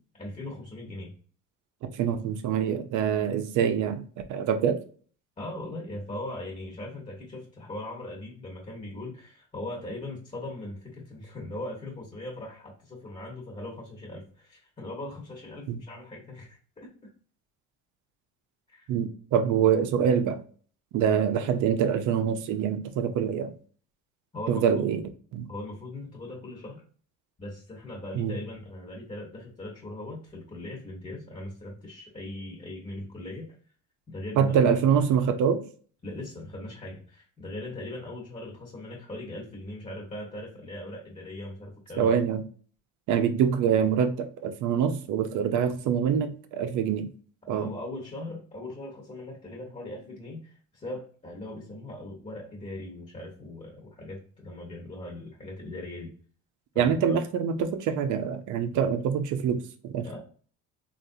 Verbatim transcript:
ألفين وخمسمية جنيه. ألفين وخمسمية ده ازاي يعني؟ آه، ده بجد؟ اه والله يعني، فهو يعني مش عارف، انت اكيد شفت حوار عمرو اديب لما كان بيقول هو تقريبا اتصدم من فكره ان إن هو ألفين وخمسمية، فراح حط صفر من عنده فخلوه خمسة وعشرين ألف. انا لو باخد خمسة وعشرين ألف مش هعمل حاجه تانيه. مم. طب وسؤال بقى، ده لحد امتى ال ألفين ونص دي يعني بتاخدها كل ايام؟ هو تفضل المفروض ايه؟ هو المفروض ان انت تاخدها كل شهر. بس احنا بقى لي مم. تقريبا انا بقى لي تلات- داخل ثلاث شهور اهوت في الكليه في الامتياز، انا ما استلمتش اي اي جنيه من الكليه. ده غير ان حتى ال ألفين ونص ما خدتهاش؟ لا لسه ما خدناش حاجه. ده غير ان تقريبا اول شهر بيتخصم منك حوالي ألف جنيه، مش عارف بقى، انت عارف اللي هي اوراق اداريه ومش عارف الكلام ده. ثواني يعني، يعني بيدوك مرتب ألفين ونص وبترجع يخصموا منك ألف جنيه؟ اه. هو اول شهر اول شهر اتخصم منك تقريبا حوالي ألف جنيه، بسبب اللي هو بيسموها ورق اداري ومش عارف و- وحاجات لما بيعملوها الحاجات الاداريه دي. يعني انت من فبتبقى الاخر ما بتاخدش حاجه، يعني انت ما بتاخدش فلوس من الاخر؟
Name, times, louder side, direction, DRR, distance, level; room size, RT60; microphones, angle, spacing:
voice 1, 0.1-1.1 5.4-16.9 18.7-18.9 24.3-24.9 25.5-26.8 27.4-33.5 34.1-34.7 36.0-42.2 47.5-56.1 56.7-57.2 60.0-60.2, left 1 dB, 20° left, -3 dB, 1.2 m, -39 dB
voice 2, 1.9-4.0 4.3-4.8 15.7-15.8 18.9-20.4 20.9-23.5 24.5-25.0 25.3-25.5 28.2-28.4 34.4-35.6 42.0-42.4 43.1-47.1 47.5-47.7 56.8-60.0, right 7 dB, 60° right, 8 dB, 0.6 m, -25 dB
3.4 x 2.5 x 2.7 m, 0.43 s
supercardioid pair, 90°, 33 cm